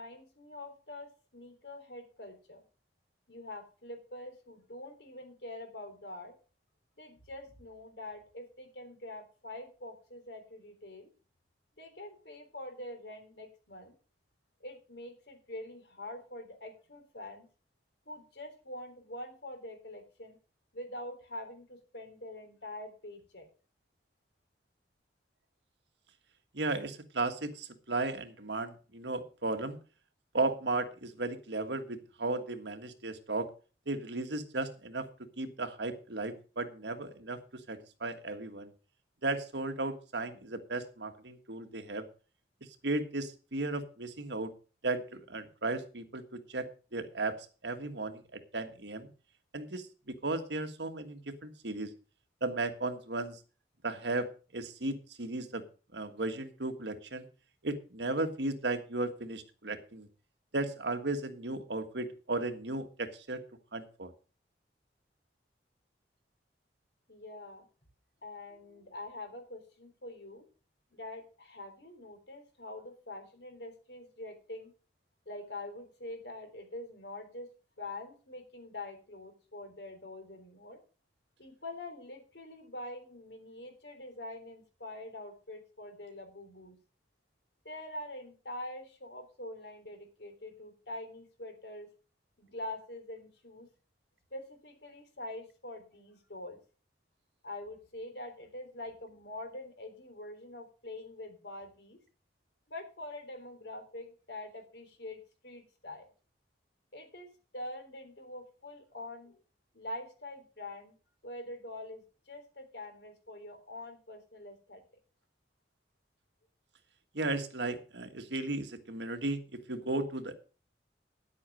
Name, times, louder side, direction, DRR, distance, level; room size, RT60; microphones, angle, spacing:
voice 1, 0.0-2.6 3.3-6.3 7.0-11.1 11.8-13.9 14.6-17.5 18.1-20.4 20.7-23.5 67.1-67.6 68.2-70.4 70.9-74.7 75.3-77.5 77.8-80.8 81.4-86.8 87.7-91.9 92.4-93.7 94.3-96.6 97.4-102.0 102.7-106.1 106.9-107.3 107.5-109.4 109.7-110.9 111.2-114.8, left 1 dB, 70° left, 6 dB, 3.6 m, -45 dB
voice 2, 26.5-29.8 30.3-33.5 33.9-35.1 35.4-37.4 37.7-38.7 39.2-42.0 42.8-44.5 44.8-46.6 46.9-47.4 47.6-49.1 49.5-49.9 50.2-51.9 52.4-53.4 53.8-54.3 54.5-55.6 55.9-57.2 57.6-60.1 60.5-63.4 63.7-64.1 117.1-119.4 119.7-120.3, right 2 dB, 75° right, 8 dB, 1.6 m, -35 dB
10.0 x 8.5 x 6.3 m, 0.37 s
head